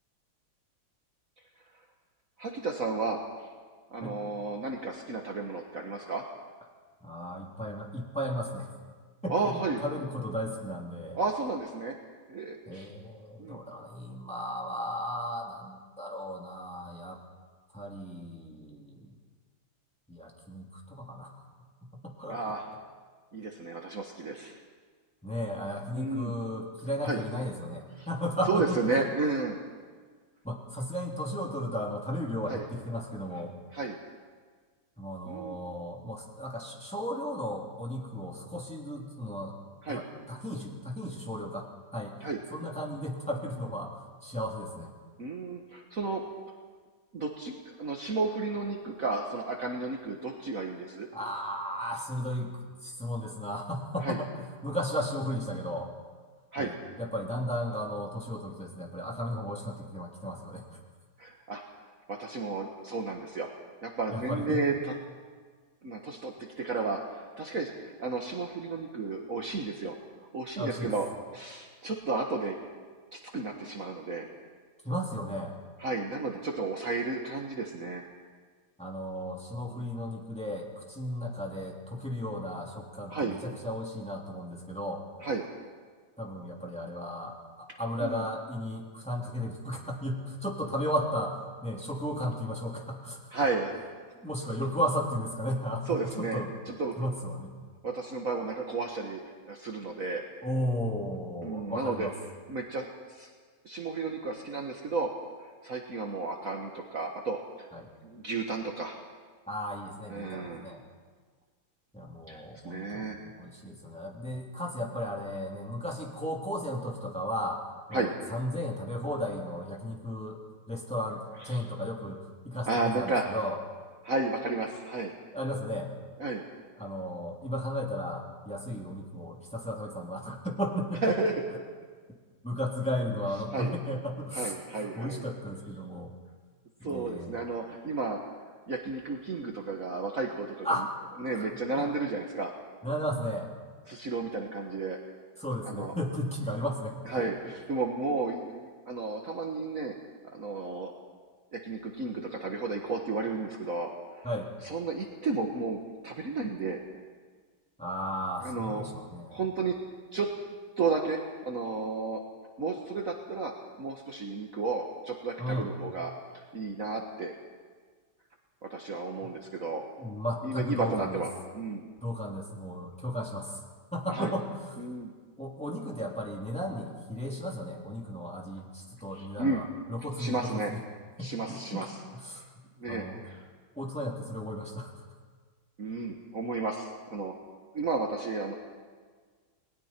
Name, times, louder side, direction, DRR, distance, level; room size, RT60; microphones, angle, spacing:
voice 1, 2.4-3.5 3.9-6.2 9.3-9.8 11.1-12.0 12.3-12.9 13.4-13.6 22.3-22.7 23.3-24.6 26.0-26.3 27.0-27.2 28.0-28.1 28.5-29.6 32.5-32.6 33.7-34.0 35.2-35.6 39.8-40.0 42.2-42.4 45.2-46.2 47.1-51.1 54.0-54.2 56.5-56.7 61.2-61.6 62.1-63.5 63.8-64.9 65.8-67.7 68.0-70.0 70.3-71.1 71.3-72.6 73.1-74.3 75.8-78.0 79.6-79.9 83.1-83.4 85.2-85.5 88.0-88.3 93.3-93.7 95.9-96.4 96.7-97.0 97.8-99.2 99.5-100.2 101.4-102.1 102.5-103.3 103.7-105.1 105.4-107.7 108.0-109.0 110.1-110.7 112.3-113.2 117.9-118.1 121.4-121.6 122.7-123.2 124.0-125.1 126.2-126.4 131.0-131.3 133.5-133.7 134.3-135.2 136.8-138.2 138.7-140.7 141.2-142.5 143.9-145.0 145.6-145.9 147.1-149.9 150.3-150.9 151.5-154.3 154.6-155.8 156.0-156.8 158.4-158.8 159.3-159.8 160.1-160.3 160.8-162.2 162.6-163.5 163.8-167.3 168.6-169.9 170.4-171.9 174.1-174.3 174.8-175.1 179.1-179.7 180.2-180.7 181.2-182.0 182.8-183.4 185.8-187.3 187.7-188.5, right 3 dB, 45° right, 1 dB, 1.7 m, -33 dB
voice 2, 7.0-8.7 9.2-11.2 12.7-17.2 17.7-19.1 20.1-21.4 21.9-22.5 25.2-29.1 30.4-33.5 35.0-39.5 39.9-42.1 42.5-44.0 44.2-44.9 51.1-55.9 56.6-60.6 64.1-64.6 70.6-70.9 74.8-75.5 78.8-85.0 86.2-93.2 94.2-96.5 97.0-97.5 100.4-102.1 107.7-107.8 109.5-110.8 111.9-117.6 117.9-123.6 125.3-125.9 126.8-131.0 132.4-136.1 136.8-137.3 140.6-140.9 141.3-141.5 141.8-141.9 142.8-143.5 145.4-147.3 154.2-154.5 157.8-159.4 165.4-165.7 169.2-169.3 170.0-171.2 172.0-173.6 173.9-174.8 175.4-180.8 181.2-182.4 182.9-183.2 183.7-184.9, equal, 5° left, -2 dB, 3.0 m, -35 dB
29.5 x 20.5 x 4.5 m, 1.6 s
omnidirectional pair, 2.1 m